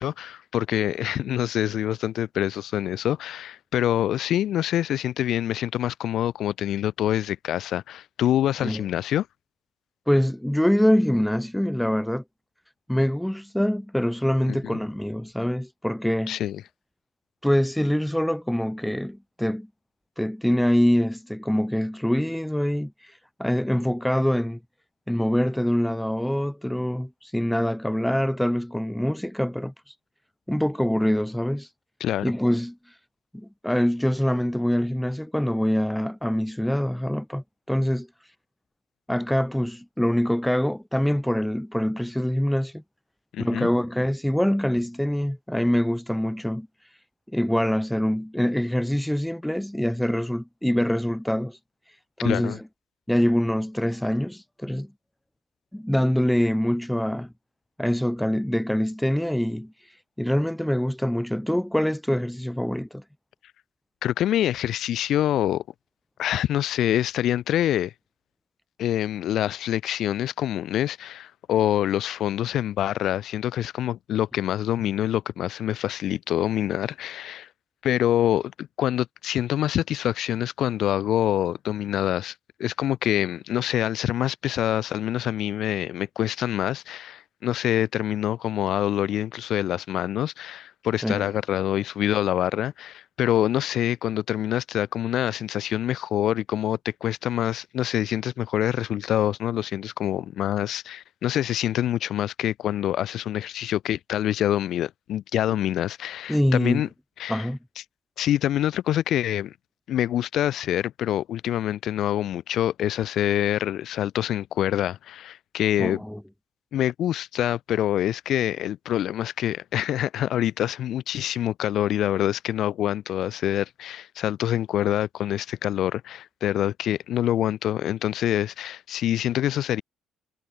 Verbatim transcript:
porque, no sé, soy bastante perezoso en eso. Pero sí, no sé, se siente bien, me siento más cómodo como teniendo todo desde casa. ¿Tú vas al Sí. gimnasio? Pues yo he ido al gimnasio y la verdad me gusta, pero solamente Ujú. con amigos, ¿sabes? Porque Sí, pues el ir solo como que te, te tiene ahí, este, como que excluido ahí, eh, enfocado en, en moverte de un lado a otro, sin nada que hablar, tal vez con música, pero pues un poco aburrido, ¿sabes? Y claro. pues a- yo solamente voy al gimnasio cuando voy a, a mi ciudad, a Jalapa. Entonces, acá pues lo único que hago, también por el, por el precio del gimnasio, lo que Ujú. hago acá es igual calistenia. Ahí me gusta mucho igual hacer un, e- ejercicios simples y, hacer resul- y ver resultados. Claro. Entonces, ya llevo unos tres años tres- dándole mucho a, a eso cali- de calistenia y, y realmente me gusta mucho. ¿Tú cuál es tu ejercicio favorito? Creo que mi ejercicio, no sé, estaría entre em, las flexiones comunes o los fondos en barra. Siento que es como lo que más domino y lo que más se me facilitó dominar. Pero cuando siento más satisfacción es cuando hago dominadas. Es como que, no sé, al ser más pesadas, al menos a mí me, me cuestan más. No sé, terminó como adolorido incluso de las manos por estar Sí. agarrado y subido a la barra. Pero no sé, cuando terminas te da como una sensación mejor y como te cuesta más, no sé, sientes mejores resultados, ¿no? Lo sientes como más, no sé, se sienten mucho más que cuando haces un ejercicio que tal vez ya domina, ya dominas. Y, También ajá, sí, también otra cosa que me gusta hacer, pero últimamente no hago mucho, es hacer saltos en cuerda, que oh, me gusta, pero es que el problema es que ahorita hace muchísimo calor y la verdad es que no aguanto hacer saltos en cuerda con este calor, de verdad que no lo aguanto, entonces sí, siento que eso sería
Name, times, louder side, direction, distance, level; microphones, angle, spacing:
voice 1, 0.0-9.3 14.5-14.8 16.3-16.6 32.0-32.3 43.3-43.7 52.2-52.6 64.0-65.6 66.2-67.9 68.8-77.5 77.8-82.3 82.6-106.9 107.2-107.5 108.2-109.5 109.9-116.0 116.7-129.8, left 12 dB, 60° left, 5.5 m, -26 dB
voice 2, 10.1-12.2 12.9-16.4 17.4-19.7 20.2-23.1 23.4-24.6 25.1-29.7 30.5-31.7 32.2-32.8 33.3-38.1 39.1-42.8 43.4-46.7 47.3-51.6 52.2-52.6 53.1-54.9 55.7-57.3 57.8-59.7 60.2-63.0 91.0-91.3 106.3-106.8 107.3-107.6 115.8-116.2, equal, 5° left, 2.3 m, -24 dB
hypercardioid pair, 50°, 0 cm